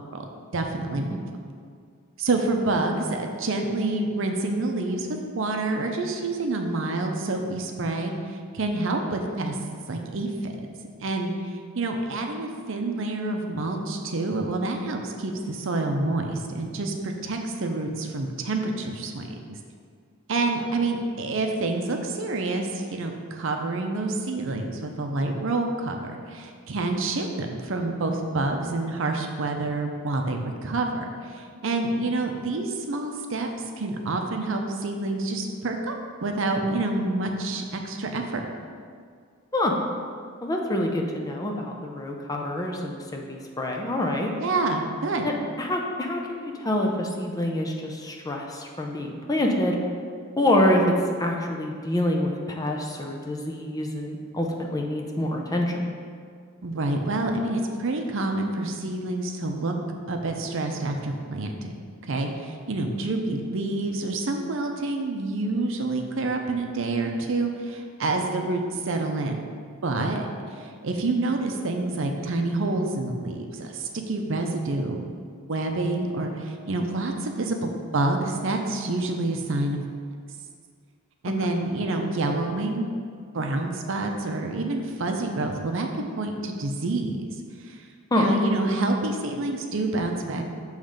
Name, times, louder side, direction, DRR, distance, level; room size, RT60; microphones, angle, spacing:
voice 1, 0.5-1.1 2.2-5.1 5.4-9.6 9.9-10.5 11.0-11.3 11.8-19.6 20.3-33.5 33.8-38.4 44.4-45.3 56.6-59.7 60.1-61.7 62.0-69.4 69.8-75.0 75.5-79.8 81.2-82.9 83.3-87.1 87.6-87.8 88.1-90.5, right 2 dB, 65° right, 3 dB, 0.6 m, -27 dB
voice 2, 40.4-44.3 45.2-45.3 45.6-49.8 50.4-50.9 51.2-56.0 88.1-88.3, left 1 dB, 20° left, 1 dB, 0.5 m, -26 dB
7.2 x 3.2 x 5.1 m, 2.1 s
head